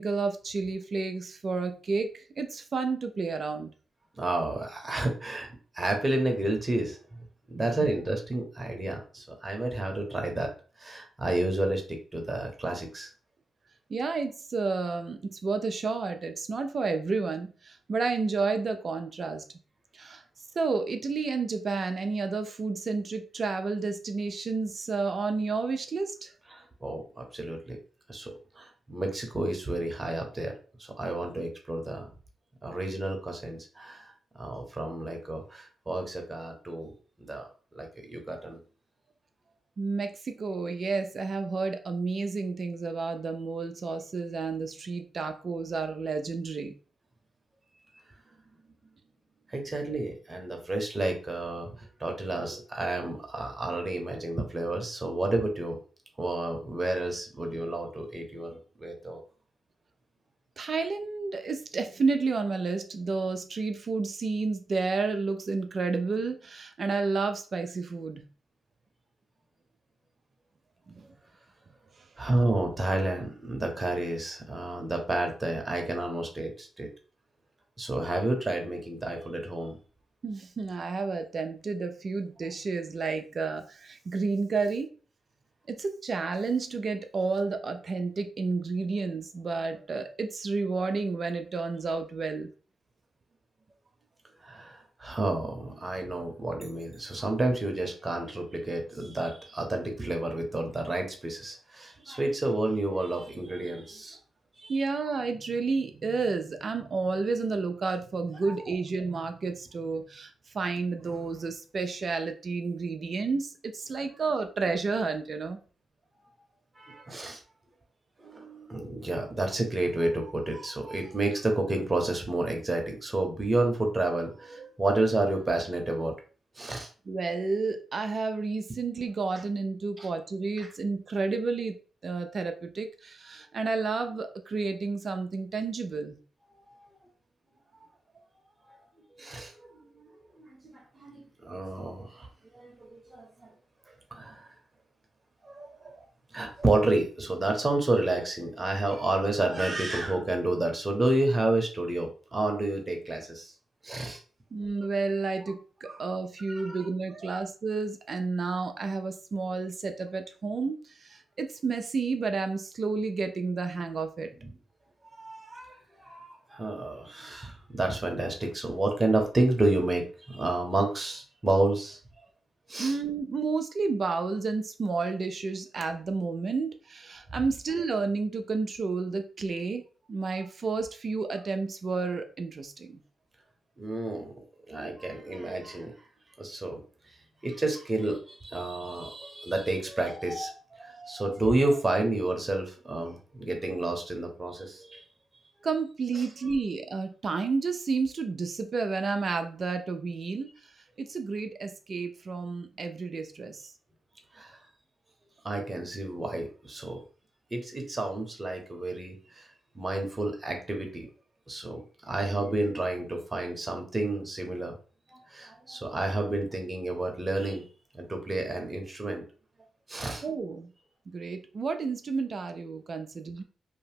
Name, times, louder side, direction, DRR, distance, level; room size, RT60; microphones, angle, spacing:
voice 1, 0.0-3.7 7.6-7.8 13.9-19.4 19.9-20.2 20.5-26.3 39.8-46.7 60.6-68.2 70.9-71.0 80.2-84.9 85.7-92.5 104.7-115.6 127.1-131.8 132.0-136.2 154.5-164.3 172.8-179.8 180.1-183.0 195.6-203.7 220.2-220.7 221.1-223.4, right 4 dB, 55° right, 7 dB, 0.4 m, -31 dB
voice 2, 4.1-5.5 5.7-7.2 7.5-10.5 10.8-11.8 12.1-13.1 26.5-27.8 28.1-30.5 30.8-32.1 32.6-34.1 34.4-36.9 37.2-37.5 37.7-38.6 49.5-55.8 56.2-59.2 72.2-76.9 77.8-79.8 94.4-104.2 104.6-104.8 116.8-117.4 118.2-126.1 126.6-126.9 130.0-130.1 139.2-139.9 140.4-140.5 140.7-142.3 142.5-143.5 144.1-144.5 145.4-146.0 146.3-153.5 153.8-154.2 156.6-156.7 157.2-157.3 165.2-172.0 172.7-172.9 183.8-185.9 186.4-186.8 187.4-195.0 204.3-204.6 205.4-207.0 207.5-209.5 209.7-211.1 211.5-214.8 215.1-217.7 217.9-219.2 219.9-220.2, right 2 dB, 30° right, 3 dB, 0.9 m, -30 dB
2.8 x 2.1 x 3.4 m, 0.39 s
supercardioid pair, 55°, 0 cm